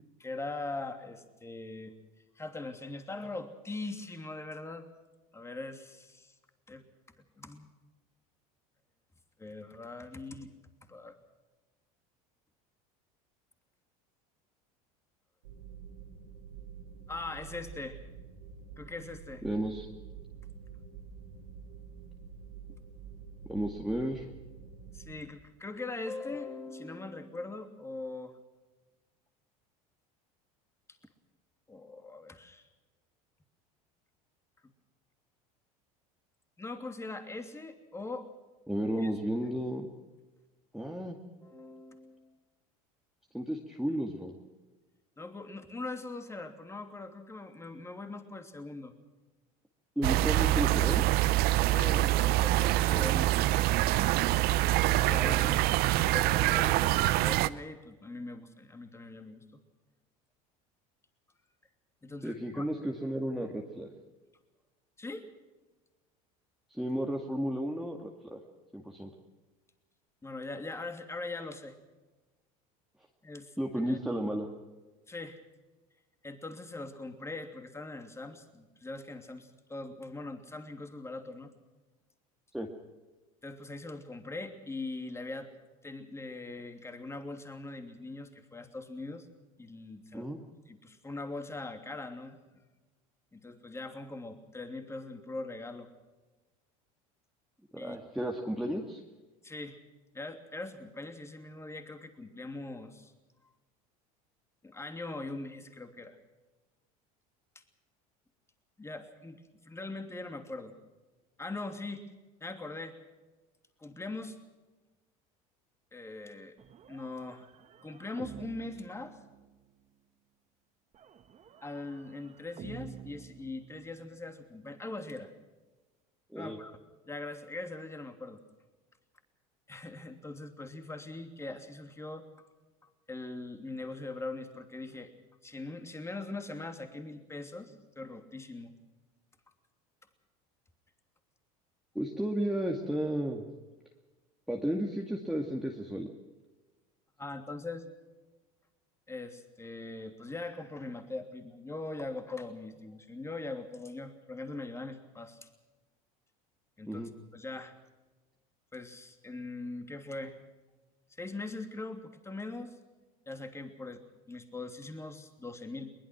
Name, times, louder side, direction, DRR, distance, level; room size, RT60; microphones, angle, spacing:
voice 1, 0.2-1.9 2.3-4.9 5.3-6.3 6.7-6.8 7.4-7.6 9.4-10.5 10.8-11.2 17.1-18.0 18.8-19.4 24.9-28.4 31.7-32.6 36.6-38.3 39.0-39.1 39.4-39.5 41.4-42.4 45.2-48.9 51.7-53.3 55.0-55.6 55.9-59.6 62.0-62.7 65.0-65.3 70.2-71.8 73.2-73.5 73.8-74.0 75.1-75.4 76.2-81.5 83.4-85.5 85.8-89.3 89.6-90.3 90.7-92.6 93.3-95.9 97.8-98.0 99.4-99.8 100.1-103.1 104.6-106.2 107.5-107.6 108.8-110.7 111.4-112.0 112.4-113.0 113.8-114.4 115.9-116.6 116.9-117.5 117.8-119.2 121.6-125.3 126.3-126.8 127.1-128.4 129.7-132.5 133.1-135.1 135.4-138.7 147.2-147.9 149.1-155.5 156.8-157.7 158.7-160.4 161.2-162.8 163.3-164.0 164.3-165.9, left 2 dB, 15° left, 6 dB, 3.0 m, -41 dB
sound 1, 15.4-25.2, right 6 dB, 85° right, 4.9 m, -48 dB
voice 2, 19.4-19.9 23.5-24.3 38.7-39.9 40.7-41.2 43.3-44.4 50.0-51.1 55.1-55.4 56.8-57.0 62.2-63.9 66.7-68.4 68.7-69.1 73.6-74.5 82.5-82.7 90.1-90.4 97.7-99.0 126.3-126.6 141.9-143.4 144.5-146.1 156.9-157.1, equal, ahead, 0 dB, 2.3 m, -33 dB
sound 2, 50.0-57.5, right 16 dB, 60° right, 0.8 m, -25 dB
join us, 116.6-119.8 120.9-124.2, right 8 dB, 40° right, 1.7 m, -50 dB
22.0 x 21.0 x 6.1 m, 1.2 s
supercardioid pair, 95°, 19 cm